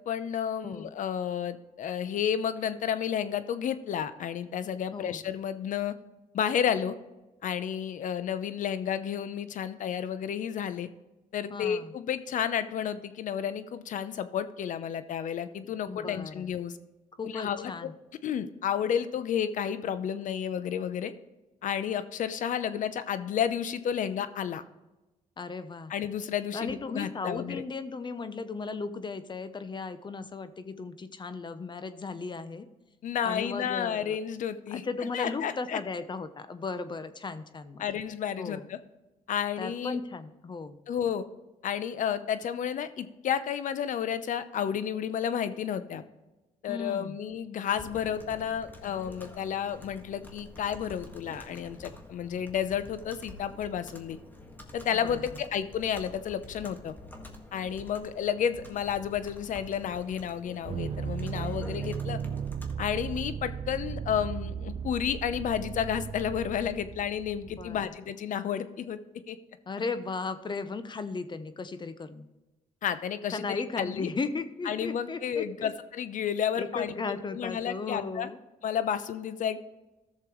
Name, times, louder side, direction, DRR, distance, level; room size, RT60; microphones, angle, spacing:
voice 1, 0.1-5.9 6.3-7.0 7.4-10.9 11.3-16.8 17.2-17.9 18.2-21.1 21.6-24.6 25.9-27.6 33.0-34.8 35.1-35.8 37.8-38.8 39.3-40.0 40.9-41.3 41.6-46.0 46.6-54.2 54.7-56.9 57.5-62.2 62.8-69.0 69.3-69.4 72.8-74.1 74.6-78.3 78.6-79.7, left 8 dB, 65° left, 13 dB, 0.7 m, -31 dB
voice 2, 4.9-5.2 11.5-11.9 15.9-16.5 17.2-17.9 25.4-25.9 26.5-32.7 33.2-34.2 34.7-37.9 38.4-38.6 39.6-40.8 46.7-47.2 54.9-55.3 67.4-67.8 69.7-72.3 73.3-75.7 76.5-78.4, left 4 dB, 35° left, 12 dB, 0.8 m, -36 dB
Computer keyboard, 47.7-62.7, left 2 dB, 15° left, 1.8 m, -48 dB
sound 1, 60.7-67.9, right 7 dB, 45° right, 0.6 m, -36 dB
14.5 x 6.6 x 3.2 m, 1.1 s
cardioid pair, 75°, 14 cm